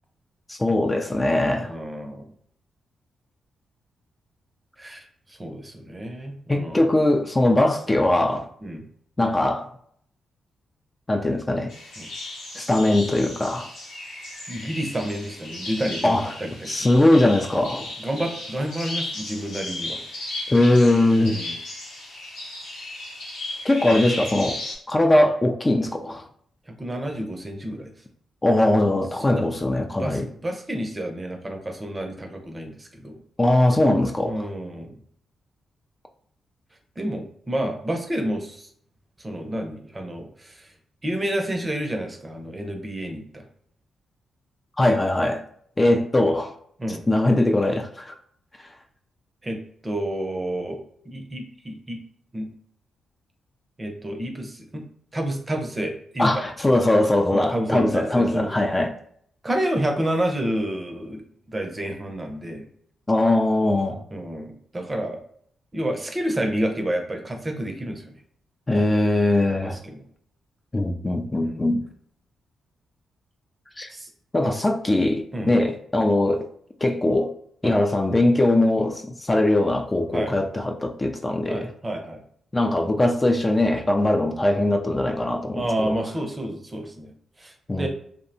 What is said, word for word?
そうですね。うん。そうですよね。う結ん。局、そのバスケは、うん。なんか、なんていうんですかね。うん。スタメンというか、ギリスタメンでしたね。出たり出なかったあ、りで。すごいじゃないですか。頑張っ、頑張りました。自分なりには。へえ。うん。結構あれですか、その、体大きいんですか？ひゃくななじゅうごセンチぐらいです。ああ、高い方ですよね、かバス、なり。バスケにしてはね、なかなかそんなに高くないんですけど。ああ、そうなんですうか。ん。でも、まあ、バスケでも、その、何、あの、有名な選手がいるじゃないですか。あの、エヌビーエー に行った。はいはいはい。えーっと、ちょっとうん。名前出てこないな。えっと、い、い、い、い、んえっと、イブス、んタブス、タブセいるあ、か。そうだそうだそうだそううん、タだ。ブセ、タムさん、タブセさん。タブセ。はいはい。彼はひゃくななじゅう代前半なんで、ああ、うん。だから、要はスキルさえ磨けばやっぱり活躍できるんですよね。ええバスケも。ー、うんうんううん。んうん。なんかさっきうん。ね、あの、結構、井原はい。さん勉強もされるような高校通はい。ってはったって言ってたんはい。で、はい。はい。なんか部活と一緒にね、頑張るのも大変だったんじゃないかなと思うんですけああ、まど。あそうそうそうですね。うん。で、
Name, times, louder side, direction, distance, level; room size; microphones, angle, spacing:
voice 1, 0.5-1.7 6.5-8.5 9.2-9.7 11.1-11.7 12.6-13.7 16.0-16.3 16.7-17.9 20.5-21.4 23.6-24.6 24.9-26.2 28.4-30.3 33.4-34.5 44.8-45.4 45.8-46.5 46.9-48.1 56.2-58.9 63.1-64.0 68.7-69.8 70.7-71.8 73.8-73.9 74.3-76.5 76.8-77.3 77.6-81.7 82.5-86.0 87.7-87.9, left 1 dB, 25° left, 0.4 m, -21 dB
voice 2, 1.6-2.3 4.8-6.8 8.6-8.8 12.0-12.1 14.5-16.9 18.0-20.0 21.2-21.6 26.7-27.9 29.2-29.5 29.9-33.2 34.2-35.0 37.0-38.7 39.2-40.7 41.0-43.4 46.8-47.0 49.4-52.0 52.3-52.5 53.8-54.8 55.1-56.4 57.3-58.5 59.4-61.2 61.5-62.7 64.1-65.2 65.7-68.1 69.6-70.0 71.3-71.8 73.9-74.1 74.4-74.5 75.3-75.5 77.6-77.8 80.1-80.4 81.5-82.2 85.5-87.1 87.4-87.9, right 1 dB, 30° right, 0.6 m, -29 dB
sound 1, 11.7-24.8, left 1 dB, 85° left, 0.7 m, -35 dB
2.7 x 2.1 x 2.6 m
hypercardioid pair, 45°, 0 cm